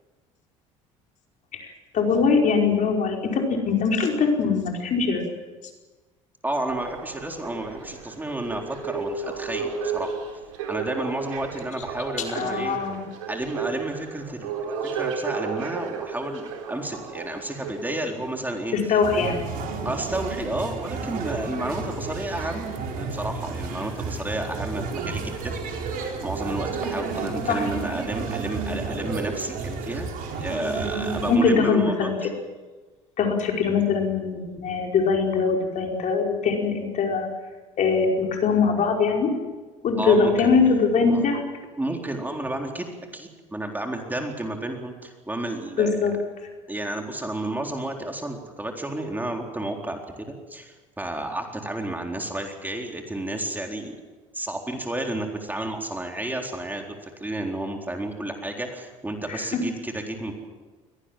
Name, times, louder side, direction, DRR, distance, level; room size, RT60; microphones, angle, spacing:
voice 1, 1.5-5.2 12.3-13.0 18.9-19.5 27.5-27.6 31.3-32.1 33.2-37.3 37.8-39.3 39.8-41.4 45.8-46.1 59.3-59.5, left 5 dB, 50° left, 1 dB, 5.1 m, -22 dB
voice 2, 6.4-10.1 10.7-12.8 13.3-14.5 14.9-18.9 19.8-22.6 22.9-25.9 26.2-30.1 30.4-32.3 40.0-40.5 41.0-41.3 41.8-46.1 46.7-53.9 54.3-60.4, right 1 dB, 10° right, 2 dB, 4.0 m, -31 dB
sound 1, 6.7-18.3 18.9-19.0, right 5 dB, 85° right, 3.7 m, -33 dB
sound 2, 19.0-31.4, right 4 dB, 60° right, 4.4 m, -31 dB
23.5 x 18.0 x 7.7 m, 1.3 s
hypercardioid pair, 70°, 16 cm